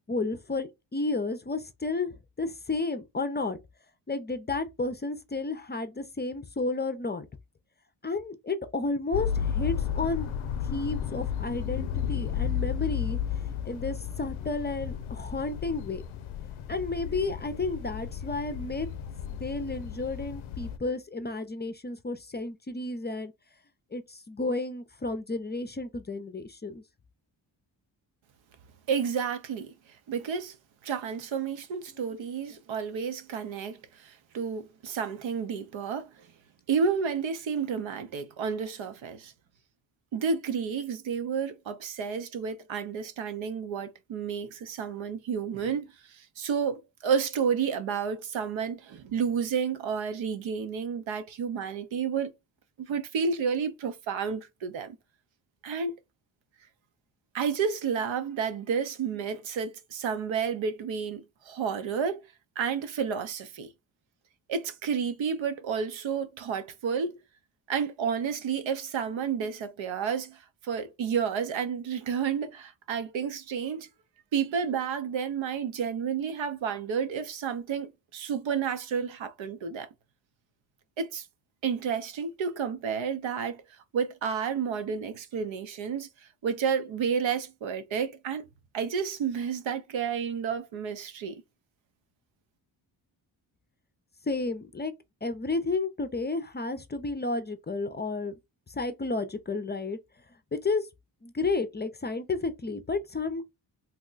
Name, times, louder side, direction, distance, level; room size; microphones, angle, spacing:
voice 1, 0.1-3.6 4.1-7.3 8.0-10.3 10.6-13.2 13.6-16.0 16.7-18.9 19.3-23.3 23.9-26.8 94.3-94.9 95.2-98.3 98.7-100.0 100.5-100.9 101.2-103.5, left 3 dB, 20° left, 0.5 m, -32 dB
sound 1, 9.1-20.8, left 8 dB, 90° left, 0.6 m, -33 dB
voice 2, 28.9-29.7 30.1-30.6 30.8-36.3 36.7-39.3 40.1-52.3 52.8-55.0 55.6-56.0 57.3-62.3 62.6-63.7 64.5-67.2 67.7-73.9 74.3-79.9 81.0-81.3 81.6-88.4 88.7-91.4, right 6 dB, 75° right, 0.8 m, -31 dB
2.8 x 2.2 x 3.8 m
cardioid pair, 55°, 46 cm